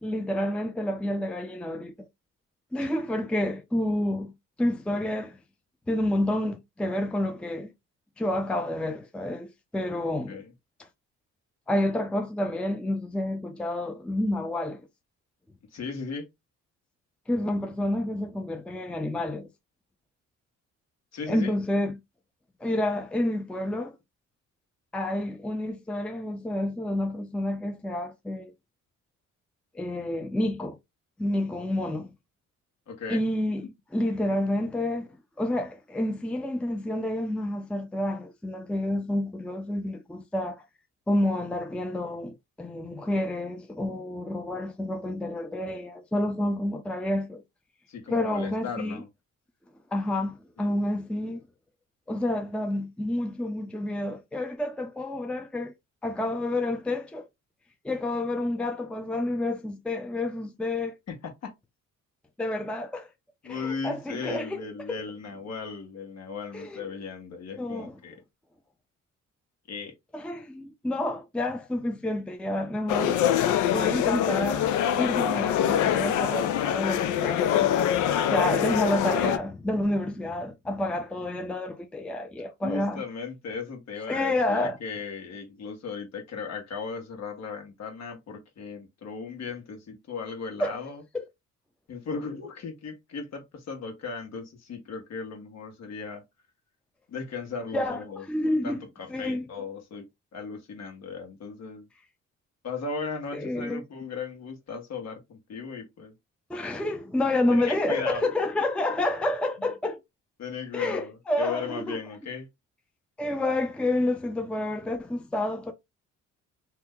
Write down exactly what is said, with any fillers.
literalmente la piel de gallina ahorita. Porque tu, tu historia tiene un montón que ver con lo que yo acabo de ver, ¿sabes? Pero okay. Hay otra cosa también, no sé si has escuchado, los nahuales. Sí, sí, sí. Que son personas que se convierten en animales. Sí, sí, Entonces, sí. Mira, en mi pueblo hay una historia justo de eso, de una persona que se hace eh, mico, mico, un mono. Okay. Y literalmente, o sea, en sí la intención de ellos no es hacerte daño, sino que ellos son curiosos y les gusta como andar viendo eh, mujeres o robarse ropa interior de ellas, solo son como traviesos. Sí, como pero molestar, aún así, ¿no? Ajá, aún así, o sea, da mucho, mucho miedo. Y ahorita te puedo jurar que acabo de ver el techo y acabo de ver un gato pasando y me asusté, me asusté, de verdad. Uy, así sí, que... el, el, el nahual, el nahual me está brillando y es no. como que... Eh. No, ya es suficiente, ya mejor voy a intentar ya dejar la tarea de la universidad, apagar todo y andar a dormirte ya y apagar. Justamente eso te iba a decir, yeah. que incluso ahorita creo, acabo de cerrar la ventana porque entró un vientecito algo helado y fue como, ¿qué, qué, qué está pasando acá? Entonces sí, creo que lo mejor sería descansar los yeah. ojos, por tanto café sí. y todo, estoy alucinando ya. Entonces, pasa buenas noches, sí. Airo, fue un gran gustazo hablar contigo y pues... No, ya no me dejes. Ten cuidado, que duermas bien, ¿ok? Igual que lo siento por haberte asustado, pero...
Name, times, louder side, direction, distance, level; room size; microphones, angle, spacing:
voice 1, 0.0-1.9 2.7-4.3 4.6-5.4 5.9-7.7 8.2-10.4 11.7-14.8 17.3-19.5 21.3-22.0 22.6-24.0 24.9-28.5 29.7-30.8 31.2-32.1 33.1-33.6 33.9-35.1 35.4-40.6 41.1-47.4 48.1-49.0 49.9-51.4 52.1-55.7 56.0-57.3 57.8-61.0 62.4-63.1 63.4-64.5 64.9-65.0 66.5-66.8 67.6-67.9 70.1-73.2 73.7-74.7 74.9-77.7 78.3-83.0 84.1-84.8 90.6-90.8 91.1-91.2 97.7-98.8 99.1-99.5 103.3-103.8 106.5-110.0 110.7-112.0 113.2-115.7, left 1 dB, 5° left, 0.5 m, -29 dB
voice 2, 15.7-16.3 21.1-21.5 32.9-33.2 47.9-49.1 50.6-50.7 61.1-61.5 63.4-68.2 69.7-69.9 82.6-91.0 91.9-96.2 97.1-100.1 100.3-101.9 102.6-106.1 107.5-108.3 109.6-109.7 110.4-112.5, left 5 dB, 60° left, 1.3 m, -37 dB
sound 1, 72.9-79.4, left 10 dB, 75° left, 0.5 m, -24 dB
2.9 x 2.2 x 3.6 m
cardioid pair, 90°, 30 cm